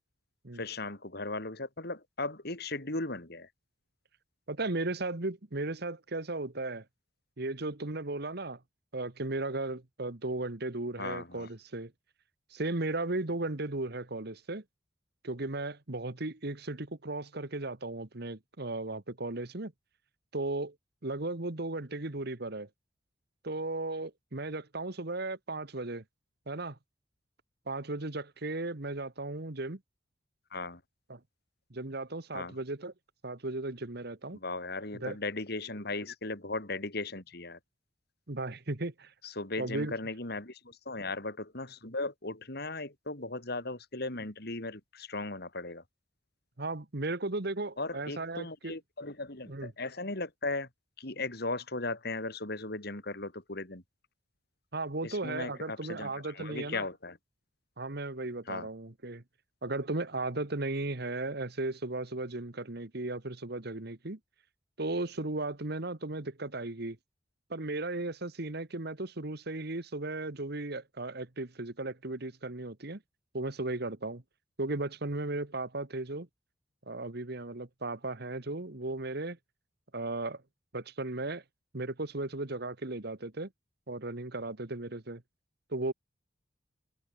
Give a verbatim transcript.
फिर हम्म। शाम को घर वालों के साथ, मतलब अब एक शेड्यूल बन गया है। पता है मेरे साथ भी, मेरे साथ कैसा होता है, ये जो तुमने बोला ना अ, कि मेरा घर अ, दो घंटे दूर है हाँ हाँ। कॉलेज से। सेम मेरा भी दो घंटे दूर है कॉलेज से, क्योंकि मैं बहुत ही एक सिटी को क्रॉस करके जाता हूँ अपने वहां पे कॉलेज में। तो लगभग वो दो घंटे की दूरी पर है। तो मैं जगता हूँ सुबह पाँच बजे, है ना। पाँच बजे जग के मैं जाता हूँ जिम। हाँ जिम जाता हूँ सात हाँ। बजे तक सात बजे तक जिम में रहता हूँ। वाह यार, ये तो दे- डेडिकेशन भाई, इसके लिए बहुत डेडिकेशन चाहिए यार। भाई सुबह जिम अभी करने की मैं भी सोचता हूँ यार, बट उतना सुबह उठना एक तो बहुत ज्यादा, उसके लिए मेंटली मेरे स्ट्रांग होना पड़ेगा। हाँ मेरे को तो देखो और ऐसा एक तो है कि मुझे कभी कभी लगता हम्म, है, ऐसा नहीं लगता है कि एग्जॉस्ट हो जाते हैं अगर सुबह सुबह जिम कर लो तो पूरे दिन? हाँ वो तो इसमें है, मैं अगर आपसे तुम्हें जानना आदत चाहूंगा नहीं कि है क्या ना। होता है। हाँ मैं वही बता रहा हाँ हूँ कि अगर तुम्हें आदत नहीं है ऐसे सुबह सुबह जिम करने की या फिर सुबह जगने की, तो शुरुआत में ना तुम्हें दिक्कत आएगी। पर मेरा ये ऐसा सीन है कि मैं तो शुरू से ही सुबह जो भी एक्टिव फिजिकल एक्टिविटीज करनी होती है वो मैं सुबह ही करता हूँ। क्योंकि बचपन में मेरे पापा थे जो अ, अभी भी हैं, मतलब पापा हैं जो वो मेरे अ, बचपन में मेरे को सुबह सुबह जगा के ले जाते थे और रनिंग कराते थे मेरे से। तो वो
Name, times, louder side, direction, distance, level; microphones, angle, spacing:
voice 1, 0.5-3.5 11.0-11.5 30.5-30.8 32.3-32.5 34.3-37.6 39.2-45.8 47.8-50.7 51.0-53.8 55.0-57.2 58.5-58.7, left 2 dB, 55° left, 3.8 m, -37 dB
voice 2, 4.5-6.8 7.4-8.6 8.9-11.9 12.5-14.6 15.2-19.7 20.3-20.7 21.0-22.7 23.4-26.0 26.5-26.8 27.7-29.8 31.1-31.2 31.7-32.9 33.2-34.4 34.9-35.2 38.3-39.1 39.6-39.9 46.6-48.7 49.5-49.7 54.7-56.9 57.8-59.2 59.6-64.2 64.8-67.0 67.5-73.0 73.3-74.2 74.6-76.3 76.9-79.4 79.9-80.4 80.7-81.4 81.7-83.5 83.9-85.2 85.7-85.9, right 2 dB, 55° right, 1.6 m, -36 dB
head